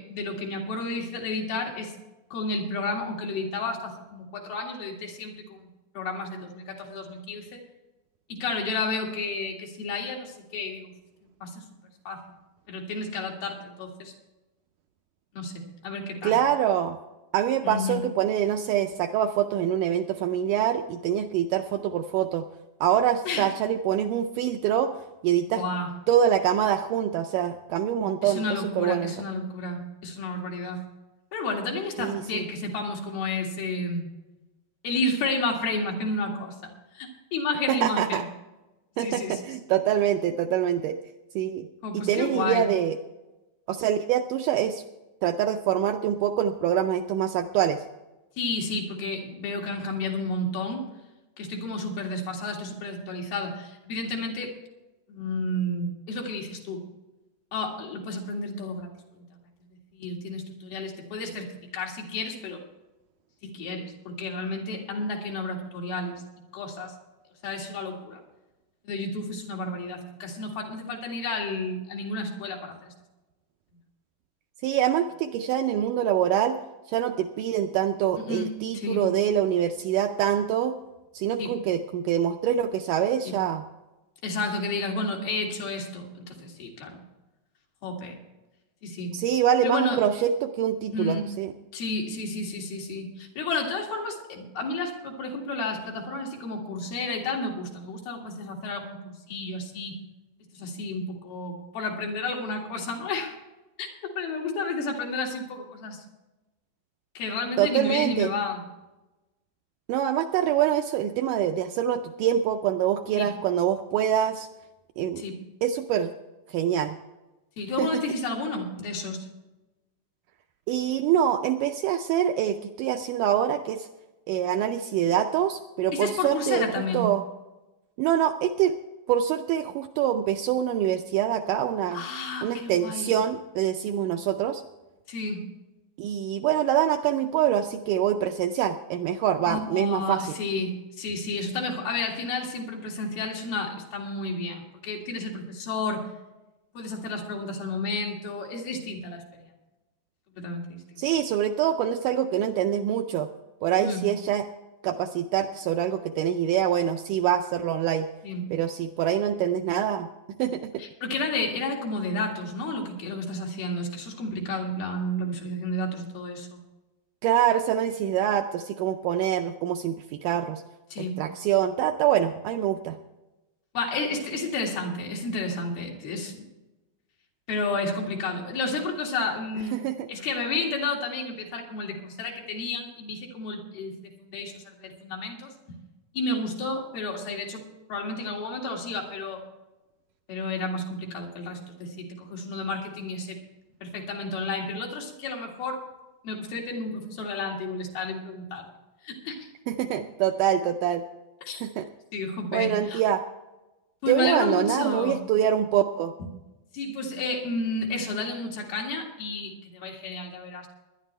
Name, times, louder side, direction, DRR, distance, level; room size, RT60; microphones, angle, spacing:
voice 1, 0.0-1.9 2.3-5.7 6.0-7.6 8.3-10.9 11.4-11.6 12.1-12.2 12.7-14.1 15.3-16.4 17.6-18.0 23.3-23.5 25.6-25.9 28.2-30.8 31.3-34.1 34.8-38.3 39.0-39.4 41.8-42.7 48.4-50.8 51.4-54.5 55.1-56.8 57.5-58.9 59.1-59.2 59.9-62.6 63.4-66.2 66.5-66.9 67.4-68.2 68.9-72.9 78.2-78.5 78.7-79.1 81.4-81.5 83.3-83.4 84.2-87.0 87.8-88.2 88.8-89.2 89.6-90.0 90.9-91.3 91.7-100.0 100.5-103.4 103.8-106.0 107.2-108.6 113.1-113.3 115.2-115.4 117.6-119.3 125.9-127.1 131.9-133.2 135.1-135.4 139.5-146.1 146.8-149.2 150.4-151.0 153.8-154.0 158.2-158.5 160.8-166.6 170.9-171.2 173.7-176.4 177.5-179.8 180.1-183.9 184.2-185.5 186.1-187.6 187.9-189.4 190.3-193.4 193.8-195.8 196.2-198.7 199.0-199.5 201.4-201.6 202.1-203.0 204.0-205.2 206.7-210.7, left 2 dB, 85° left, 0 dB, 4.0 m, -31 dB
voice 2, 16.2-17.0 17.3-22.4 22.8-24.9 25.2-25.6 26.1-29.2 32.0-32.5 37.7-38.2 39.0-41.0 41.4-41.7 41.9-43.0 43.7-44.8 45.2-47.8 74.6-76.6 76.9-80.8 81.1-83.6 89.1-91.5 107.6-108.3 109.9-114.5 115.0-115.2 115.6-116.1 116.5-117.0 117.8-118.0 120.7-123.9 124.3-126.7 126.9-127.2 128.0-128.7 129.1-132.1 132.4-134.6 136.0-140.4 151.0-153.3 153.6-154.4 154.8-158.1 158.5-160.1 160.4-160.7 167.2-170.6 171.0-173.0 179.7-180.0 199.7-201.0 201.6-201.9 202.5-203.2 204.1-206.1, right 10 dB, 80° right, 6 dB, 1.9 m, -25 dB
20.5 x 10.5 x 3.3 m, 1.1 s
omnidirectional pair, 4.2 m